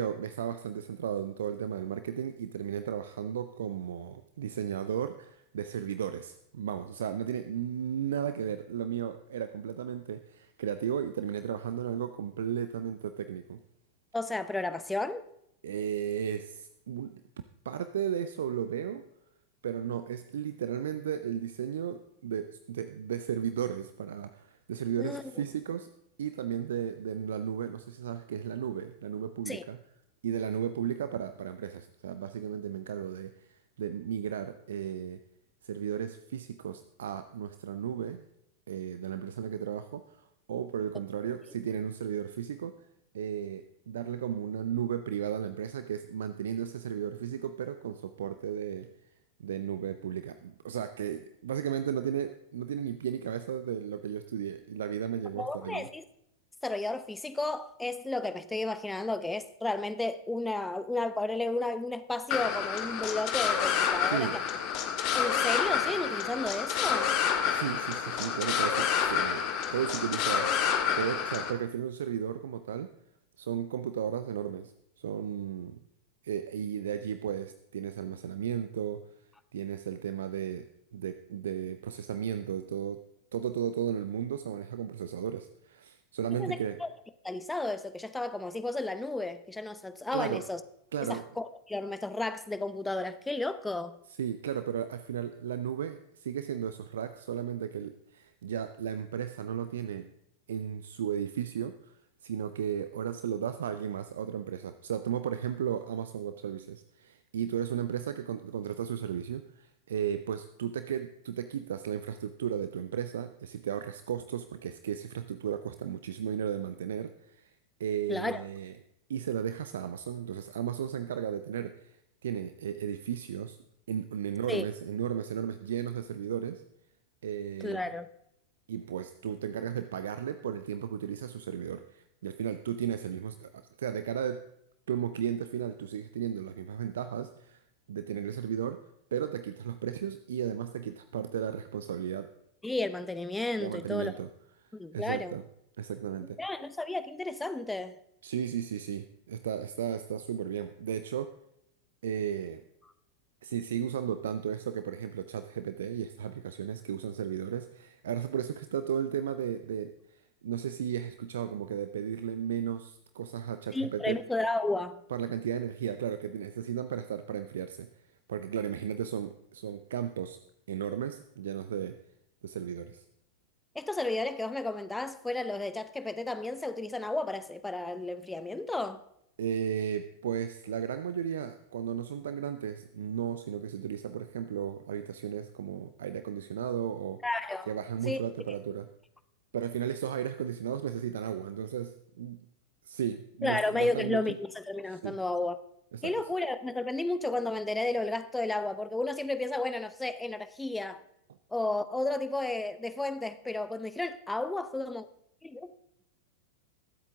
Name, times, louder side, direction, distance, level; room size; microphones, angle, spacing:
voice 1, 0.0-13.6 15.6-17.2 17.6-19.0 19.6-25.9 26.2-29.8 30.2-35.2 35.6-38.2 38.7-42.8 43.1-48.9 49.4-55.9 64.1-64.4 67.5-69.4 69.7-72.9 73.4-75.8 76.2-79.0 79.5-83.0 83.3-86.8 90.1-90.4 90.9-91.2 94.2-100.1 100.5-102.0 102.2-117.5 117.8-118.7 119.1-121.9 122.2-123.6 123.9-126.6 127.2-127.8 128.7-134.4 134.9-137.6 137.9-138.8 139.1-142.3 143.6-144.3 144.9-145.4 145.8-146.4 148.2-151.3 152.0-152.6 153.4-159.9 160.4-164.2 165.1-167.9 168.3-170.4 170.7-172.0 172.4-173.0 179.4-187.2 187.7-188.9 189.5-192.4 192.8-194.2 194.9-195.2 195.9-196.1, right 9 dB, 65° right, 0.5 m, -34 dB
voice 2, 14.1-15.3 25.0-25.2 29.5-29.6 55.3-56.0 56.6-64.4 65.1-67.1 86.3-86.9 87.2-90.6 91.0-94.0 118.1-118.5 124.5-124.7 127.6-128.1 142.6-144.1 144.7-145.4 146.4-148.0 163.7-165.0 173.7-179.0 187.2-187.7 188.1-188.2 193.4-195.6 196.0-201.0 201.5-205.1 205.4-205.7, left 2 dB, 5° left, 0.8 m, -33 dB
sound 1, 62.3-71.5, left 8 dB, 45° left, 1.8 m, -29 dB
22.5 x 8.1 x 3.6 m
figure-of-eight pair, 90°, 0 cm